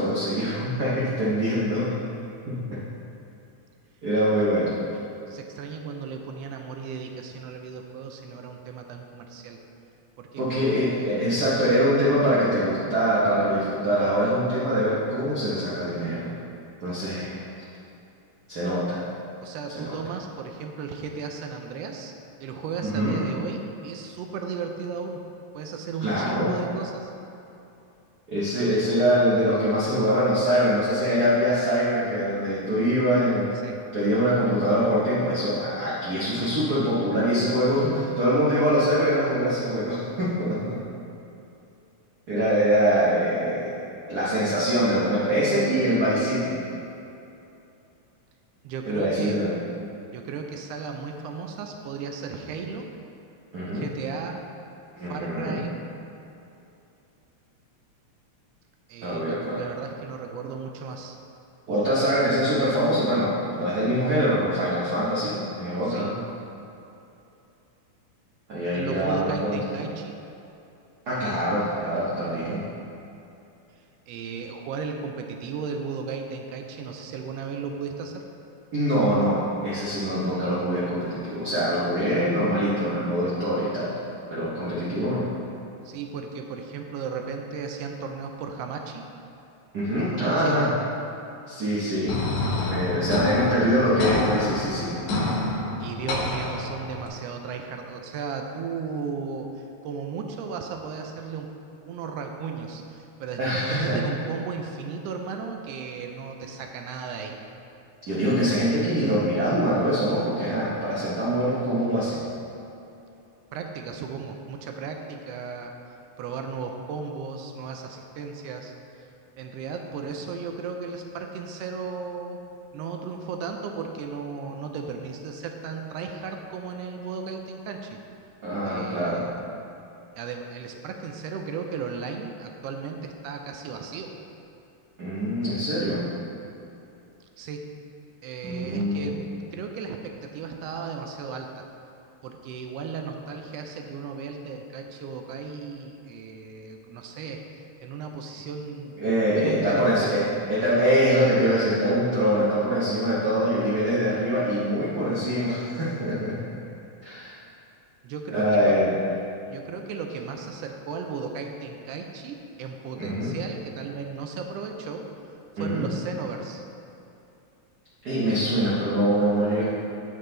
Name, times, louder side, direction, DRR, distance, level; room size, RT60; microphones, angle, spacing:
voice 1, 0.0-2.0 2.5-2.8 4.0-4.8 10.4-16.3 16.8-17.4 18.5-19.0 19.7-20.0 22.8-23.2 26.0-26.5 28.3-33.5 33.9-40.8 42.3-43.7 44.1-46.6 48.9-49.6 53.5-53.9 55.0-55.6 59.0-59.6 61.7-66.1 68.5-69.6 71.1-72.6 78.7-83.9 84.3-85.2 89.7-90.7 91.5-92.2 92.6-94.9 103.4-104.0 108.0-112.3 128.4-129.2 135.0-136.0 138.4-139.2 149.0-150.2 150.5-156.4 157.0-157.3 158.3-159.0 163.0-163.3 165.6-165.9 168.0-169.6, equal, 60° right, -8 dB, 1.0 m, -24 dB
voice 2, 5.3-9.6 10.2-11.1 17.1-17.3 19.4-22.1 22.4-25.3 25.5-27.1 33.6-33.8 48.6-49.4 50.1-52.9 53.7-54.4 55.1-55.8 58.9-61.2 61.7-62.3 65.9-66.2 68.5-70.1 74.1-78.2 85.8-89.1 90.0-90.7 95.8-101.5 101.9-107.3 113.5-115.7 116.2-119.1 119.4-122.4 122.7-128.0 128.6-129.4 130.1-134.1 137.4-137.6 138.2-139.1 139.5-141.6 142.2-147.4 147.8-149.0 149.4-150.2 158.0-158.8 159.5-165.1 165.6-166.6, right 5 dB, 80° right, 4 dB, 1.4 m, -35 dB
sound 1, 92.1-97.1, left 2 dB, 75° left, 2.4 m, -28 dB
8.4 x 5.6 x 3.8 m, 2.8 s
omnidirectional pair, 3.3 m